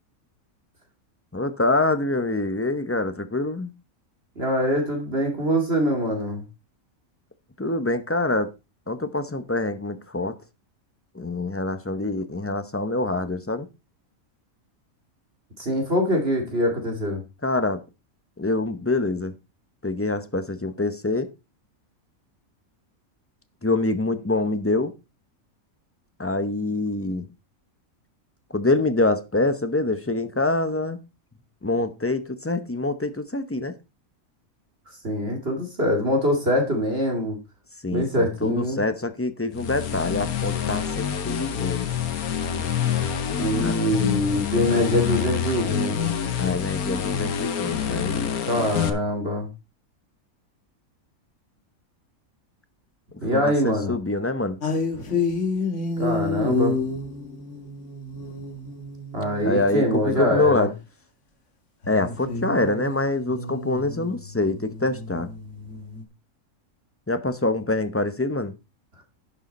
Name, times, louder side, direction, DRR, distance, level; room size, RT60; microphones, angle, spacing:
voice 1, 1.3-3.7 7.6-8.5 8.9-10.3 11.1-13.7 17.4-17.8 18.4-19.3 19.8-21.3 23.6-24.9 26.2-27.2 28.5-31.0 31.6-33.7 37.8-41.8 43.6-43.7 44.7-44.8 46.4-48.4 53.3-54.6 59.4-60.7 61.9-65.3 67.1-68.5, left 2 dB, 15° left, 10 dB, 0.5 m, -25 dB
voice 2, 4.4-6.4 15.6-17.2 35.0-37.4 37.9-38.8 43.4-46.1 48.4-49.5 53.2-53.9 56.0-56.8 59.1-60.7, equal, 40° right, 2 dB, 2.6 m, -24 dB
sound 1, 39.5-48.9, left 8 dB, 80° left, 1.5 m, -27 dB
sound 2, 54.6-60.3 61.8-66.0, left 3 dB, 55° left, 1.9 m, -30 dB
11.0 x 6.6 x 4.2 m, 0.27 s
omnidirectional pair, 1.5 m